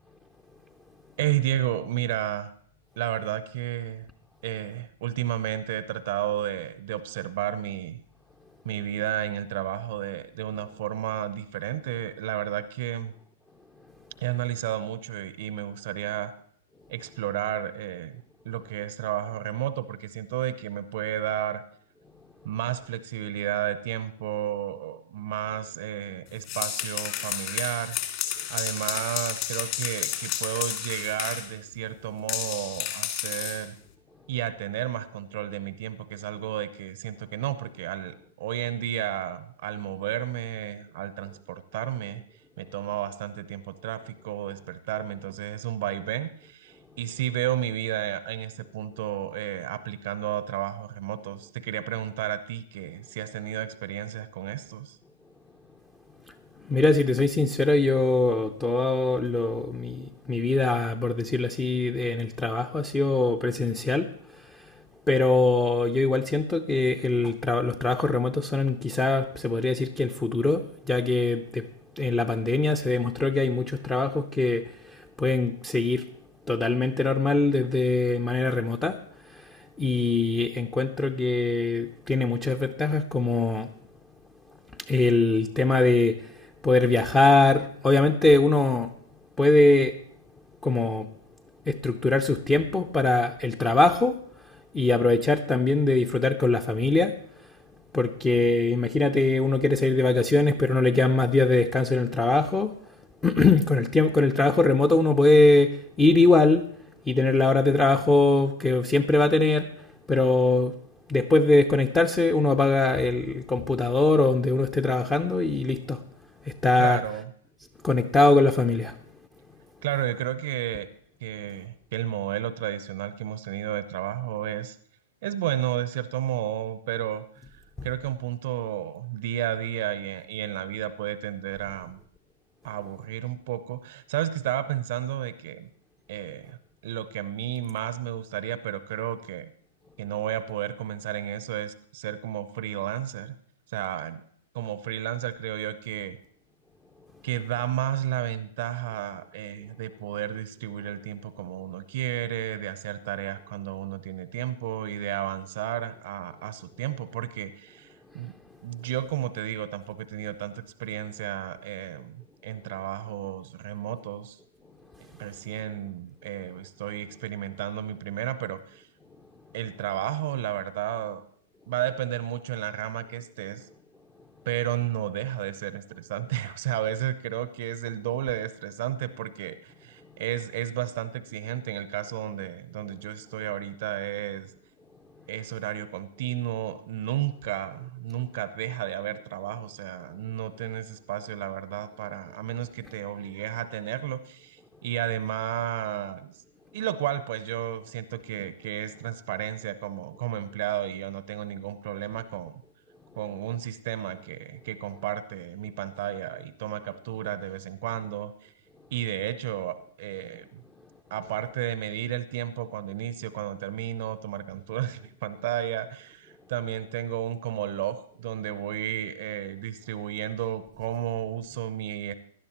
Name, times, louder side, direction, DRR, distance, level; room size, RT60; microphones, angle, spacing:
voice 1, 1.2-2.5 3.0-4.1 4.4-8.0 8.6-13.1 14.2-16.3 16.9-21.6 22.4-28.0 28.5-33.8 34.3-55.0 116.8-117.3 119.8-120.9 121.2-124.8 125.2-132.0 132.6-135.7 136.1-139.5 140.0-143.3 143.7-144.2 144.5-146.2 147.2-158.3 158.6-164.4 165.1-168.9 169.5-171.2 171.7-173.7 174.5-184.5 185.3-196.3 196.7-202.6 203.2-208.5 208.9-210.6 211.1-222.1, right 12 dB, 50° right, 14 dB, 0.7 m, -32 dB
sound 1, 26.3-31.5 32.3-33.7, left 11 dB, 40° left, 2.3 m, -31 dB
voice 2, 56.6-64.1 64.5-64.7 65.1-71.7 72.0-76.0 76.5-79.0 79.3-83.7 84.9-88.9 89.4-89.9 90.6-91.1 91.7-94.2 94.7-97.2 97.9-102.7 103.2-106.6 107.0-109.7 110.1-110.7 111.1-116.0 116.4-117.0 117.8-119.0, left 3 dB, 10° left, 7 dB, 0.7 m, -22 dB
18.0 x 12.0 x 3.0 m, 0.62 s
figure-of-eight pair, 110°, 0 cm